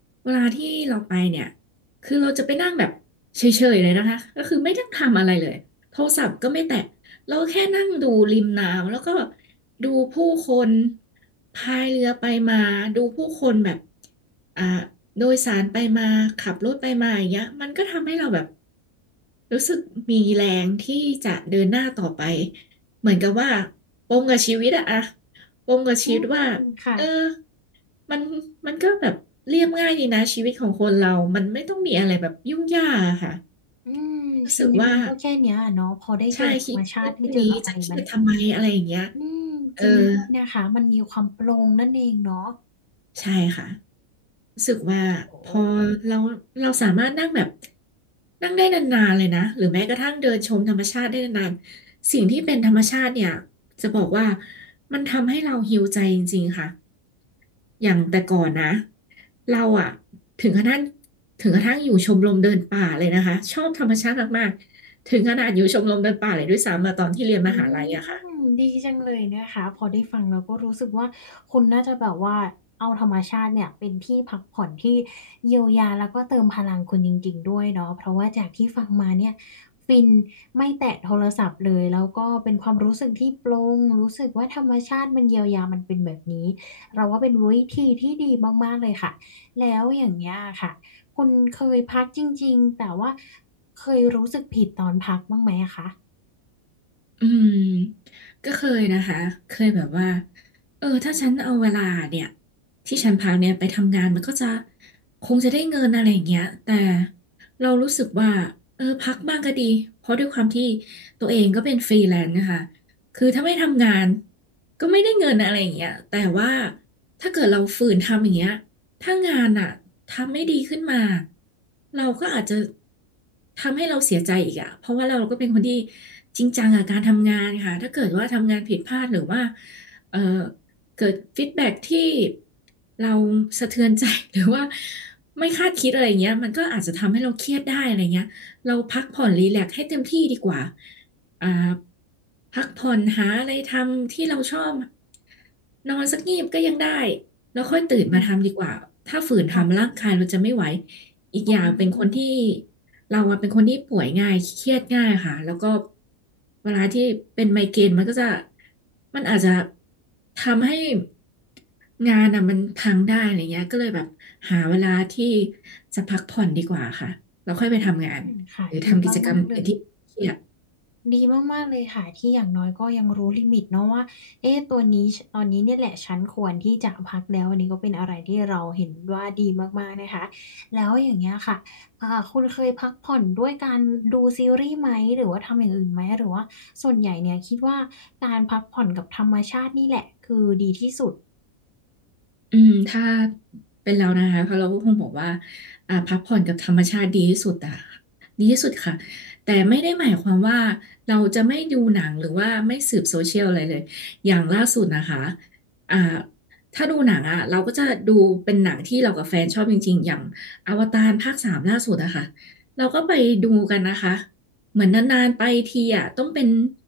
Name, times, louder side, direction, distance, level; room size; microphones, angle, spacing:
voice 1, 0.2-1.5 2.0-3.0 3.3-5.6 5.9-9.3 9.8-11.0 11.5-13.8 14.6-14.9 15.2-18.5 19.5-22.6 23.0-23.7 24.1-26.6 27.0-27.3 28.1-29.2 29.5-33.4 34.5-35.1 36.3-36.8 37.3-39.1 39.8-40.2 43.2-43.8 44.6-47.5 48.4-53.4 53.8-56.7 57.8-58.8 59.5-60.0 60.4-60.9 61.4-64.5 64.8-68.2 97.2-100.2 100.8-102.3 102.9-104.9 105.2-107.1 107.6-108.5 108.8-112.7 113.1-114.2 114.8-116.7 117.2-118.6 119.0-119.8 120.1-121.3 121.9-122.7 123.6-130.5 131.0-132.4 133.0-140.9 141.4-141.8 142.5-144.8 145.8-147.2 147.5-151.0 151.3-152.6 153.1-155.9 156.6-158.4 159.1-159.7 160.4-161.1 162.0-167.1 167.5-168.3 168.7-169.7 170.2-170.4 192.5-193.3 193.9-198.0 198.4-205.4 205.9-206.2 206.7-214.2 214.7-216.7, left 1 dB, 15° right, 0.3 m, -20 dB
voice 2, 26.5-27.1 33.9-38.0 39.1-42.5 45.4-45.6 67.5-72.5 72.8-93.4 93.8-95.9 147.6-147.8 148.1-148.3 149.5-149.6 151.6-152.1 168.0-169.6 171.0-190.0 190.3-191.1, left 5 dB, 50° left, 0.5 m, -22 dB
6.3 x 3.4 x 4.5 m
omnidirectional pair, 1.5 m